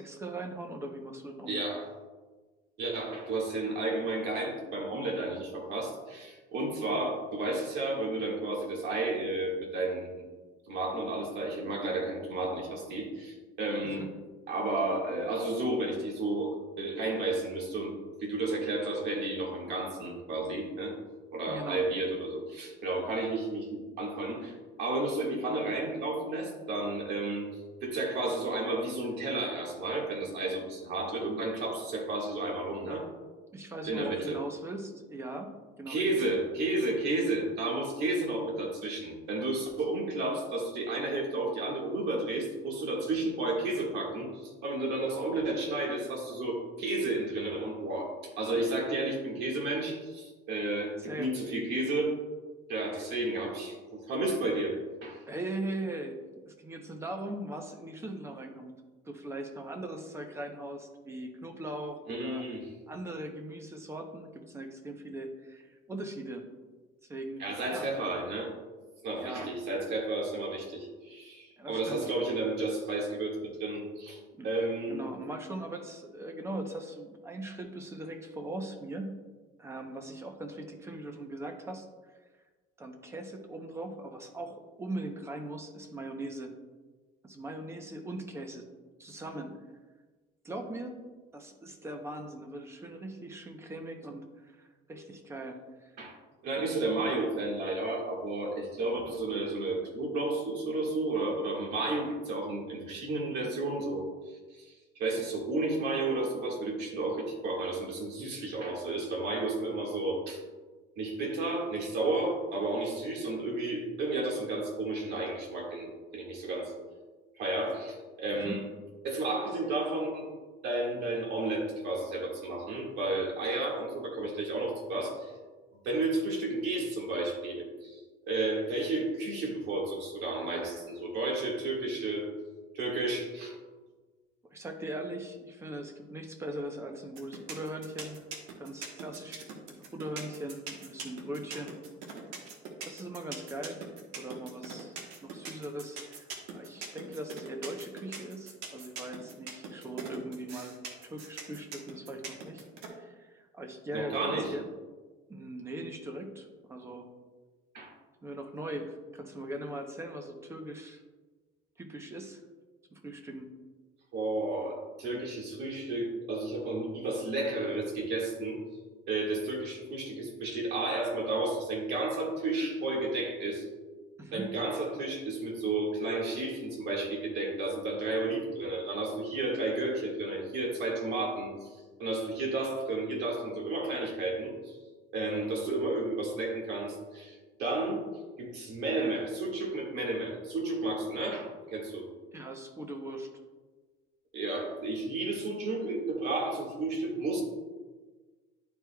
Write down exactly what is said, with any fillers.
extra reinhauen oder wie machst du den Omelette? Ja. Ja, du hast den allgemeinen Geheimtipp beim Omelette eigentlich verpasst. Und zwar, du weißt es ja, wenn du dann quasi das Ei äh, mit deinen Tomaten und alles da, ich mag leider keine Tomaten, ich hasse die. Ähm, aber, äh, also so, wenn ich die so äh, reinbeißen müsste, und wie du das erklärt hast, wären die noch im Ganzen quasi, ne? Oder genau. halbiert oder so. Genau, kann ich nicht, nicht anfangen. Aber wenn du es so in die Pfanne reinlaufen lässt, dann ähm, wird es ja quasi so einmal wie so ein Teller erstmal, wenn das Ei so ein bisschen hart wird, und dann klappst du es ja quasi so einmal um, ne? Ich weiß nicht, ob du hinaus willst. Ja, genau. Käse, Käse, Käse. Da muss Käse noch mit dazwischen. Wenn du es so umklappst, dass du die eine Hälfte auf die andere rüberdrehst, musst du dazwischen vorher Käse packen. Aber wenn du dann das Omelett schneidest, hast du so Käse in drin. Und boah, also ich sag dir ehrlich, ich bin Käsemensch. Äh, es gibt nie zu viel Käse. Ja, deswegen habe ich vermisst bei dir. Hey, hey, hey, hey. Es ging jetzt nur darum, was in die Schüssel noch reinkommt. Du vielleicht noch anderes Zeug reinhaust, wie Knoblauch mm. oder andere Gemüsesorten. Gibt es ja extrem viele Unterschiede. Deswegen, ja, Salz, Pfeffer halt, ne? Das ist noch ja. wichtig. Salz, Pfeffer ist immer wichtig. Ja, das aber das hast du, glaube ich, in der Just Spice Gewürz mit drin. Ähm, genau, mal schon, aber jetzt, äh, genau, jetzt hast du einen Schritt, bist du direkt voraus mir. Ähm, was ich auch ganz wichtig finde, wie du schon gesagt hast. Dann Käse oben drauf, aber was auch unbedingt rein muss, ist Mayonnaise. Also Mayonnaise und Käse zusammen. Glaub mir, das ist der Wahnsinn. Da wird es schön, richtig schön cremig und richtig geil. Ich bin halt nicht so der Mayo-Fan leider, aber ich glaube, das ist so eine, so eine Knoblauchsoße oder so, oder, oder Mayo gibt es ja auch in, in verschiedenen Versionen, so, ich weiß nicht, so Honig-Mayo oder sowas, würde bestimmt auch richtig Bock, weil das ein bisschen süßlich auch so ist. Bei Mayo ist mir immer so nicht bitter, nicht sauer, aber auch nicht süß, und irgendwie, irgendwie hat das so einen ganz komischen Eigengeschmack, den, den ich nicht so ganz feier. Ähm, jetzt mal abgesehen davon, dein, dein Omelette quasi selber zu machen, weil Eier und so, da komme ich gleich auch noch zu was. Wenn du jetzt frühstücken gehst zum Beispiel, äh, welche Küche bevorzugst du da am meisten? So deutsche, türkische, türkisch? Ich sag dir ehrlich, ich finde, es gibt nichts Besseres als ein gutes Butterhörnchen, ganz klassisch Butterhörnchen, ein bisschen Brötchen. Das ist immer ganz geil. Oder mal was noch Süßeres. Ich denke, dass es eher deutsche Küche ist. Also ich war jetzt nicht schon irgendwie mal türkisch frühstücken, das war ich noch nicht. Aber ich gerne. Ja, gar nicht? Nee, nicht direkt. Also ist mir noch neu. Kannst du mir gerne mal erzählen, was so türkisch typisch ist zum Frühstücken? Boah, türkisches Frühstück. Also ich habe noch nie was Leckeres gegessen. Das türkische Frühstück besteht A erstmal daraus, dass ein ganzer Tisch voll gedeckt ist. Ein ganzer Tisch ist mit so kleinen Schälchen zum Beispiel gedeckt. Da sind da drei Oliven drin, dann hast du hier drei Gürkchen drin, hier zwei Tomaten, dann hast du hier das drin, hier das drin, so immer Kleinigkeiten, ähm, dass du immer irgendwas snacken kannst. Dann gibt es Menemen, Sucuk mit Menemen. Sucuk magst du, ne? Kennst du? Ja, das ist gute Wurst. Ja, ich liebe Sucuk, gebraten zum Frühstück, muss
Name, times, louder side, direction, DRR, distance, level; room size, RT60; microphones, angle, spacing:
voice 1, 0.0-1.6 13.8-14.1 21.5-21.8 33.5-36.3 48.5-48.7 51.0-51.3 52.9-53.0 55.3-56.2 56.4-58.7 59.0-62.4 62.9-66.5 67.1-67.9 69.1-69.5 71.6-72.0 74.3-74.5 74.9-79.1 79.6-82.2 82.8-86.5 87.2-88.7 89.0-89.5 90.4-91.0 91.3-95.9 118.3-118.6 134.5-138.2 138.6-141.8 142.8-143.8 144.2-144.9 145.2-150.8 151.0-152.6 152.9-154.7 155.3-157.1 158.2-161.0 161.8-162.4 162.9-163.5 174.2-174.5 192.3-193.3, right 1 dB, 15° right, 4 dB, 0.8 m, -40 dB
voice 2, 1.5-1.9 2.8-10.1 10.7-14.0 14.5-17.9 18.2-21.0 21.3-27.5 27.8-33.0 33.8-34.4 35.9-52.1 52.7-55.2 62.1-62.6 67.4-68.5 69.0-75.0 96.0-96.2 96.4-104.1 104.5-104.7 105.0-110.4 111.0-116.7 117.3-118.6 119.0-120.3 120.6-125.3 125.8-128.0 128.3-132.3 132.7-133.6 153.9-154.5 157.7-157.9 164.1-168.6 169.1-173.6 174.3-181.7 182.0-184.8 185.1-188.0 188.4-192.1 194.3-197.4, right 2 dB, 60° right, -1 dB, 1.7 m, -32 dB
sound 1, 137.2-152.9, right 5 dB, 85° right, 1.2 m, -41 dB
10.5 x 4.7 x 2.3 m, 1.3 s
cardioid pair, 140°, 19 cm